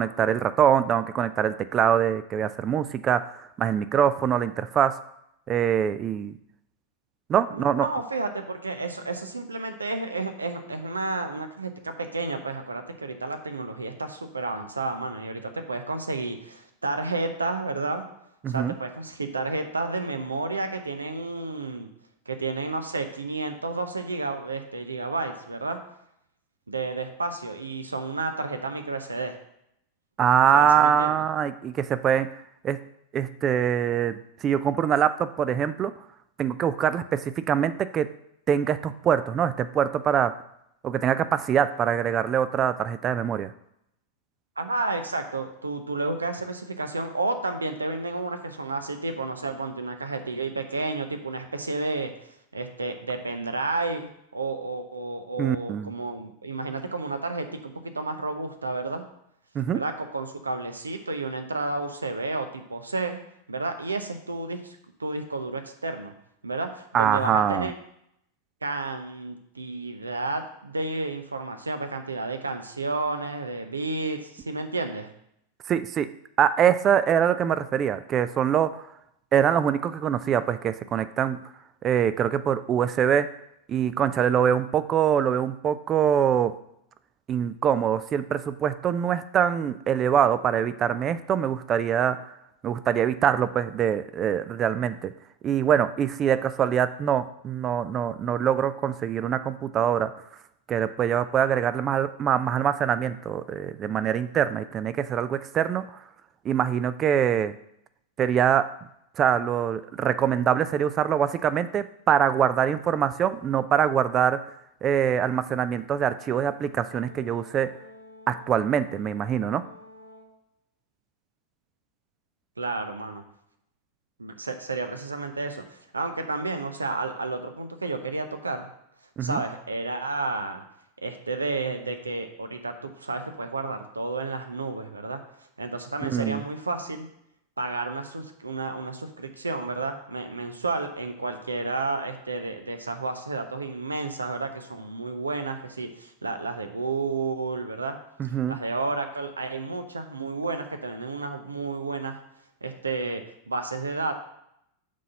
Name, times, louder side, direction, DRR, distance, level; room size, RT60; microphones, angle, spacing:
voice 1, 0.0-4.9 5.5-6.3 7.3-7.9 18.4-18.7 30.2-32.3 32.6-32.8 33.1-35.9 36.4-38.1 38.5-40.3 40.8-43.5 55.4-55.9 59.5-59.8 66.9-67.7 75.7-76.1 76.4-78.8 79.3-81.4 81.8-83.3 83.7-86.5 87.3-92.2 92.6-95.1 95.4-100.1 100.7-106.0 106.4-107.5 108.2-108.7 109.2-114.4 114.8-117.7 118.3-119.6 129.2-129.4 136.0-136.4 148.2-148.6, right 9 dB, 30° right, 13 dB, 0.4 m, -24 dB
voice 2, 7.5-18.1 18.5-21.9 22.3-25.8 26.7-29.4 30.5-31.2 44.6-52.1 52.5-59.0 59.7-63.2 63.5-66.1 66.4-67.7 68.6-75.1 122.6-123.2 124.2-125.6 125.9-128.7 129.2-130.6 131.0-135.2 135.6-137.1 137.6-148.0 148.5-152.2 152.6-154.1, right 3 dB, 80° right, 7 dB, 0.7 m, -31 dB
Brass instrument, 116.2-120.4, left 2 dB, 90° left, 1.1 m, -49 dB
6.1 x 4.1 x 5.7 m, 0.77 s
figure-of-eight pair, 90°, 0 cm